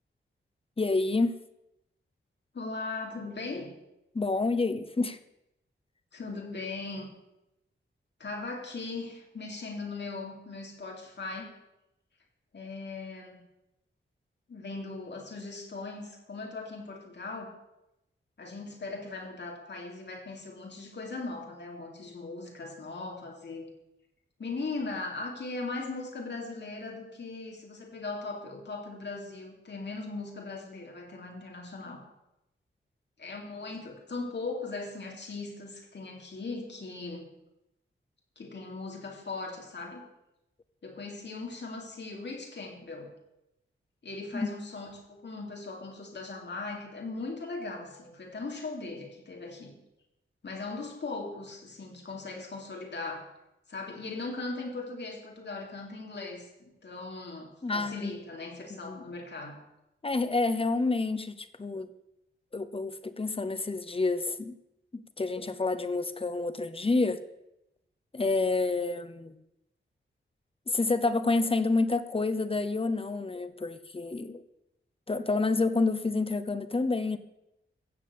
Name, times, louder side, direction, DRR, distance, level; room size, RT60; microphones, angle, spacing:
voice 1, 0.8-1.4 4.1-5.2 44.3-44.5 57.6-58.1 58.7-59.0 60.0-61.9 62.5-64.5 64.9-67.2 68.1-69.4 70.7-74.4 75.1-77.2, left 3 dB, 25° left, 11 dB, 0.9 m, -28 dB
voice 2, 2.5-3.7 6.1-7.1 8.2-11.5 12.5-13.4 14.5-17.5 18.4-23.7 24.4-32.0 33.2-37.3 38.4-40.0 40.8-43.1 44.0-49.7 50.4-53.2 53.7-59.6, left 3 dB, 60° left, 1 dB, 3.6 m, -39 dB
15.5 x 7.5 x 8.6 m, 0.89 s
wide cardioid pair, 145°, 21 cm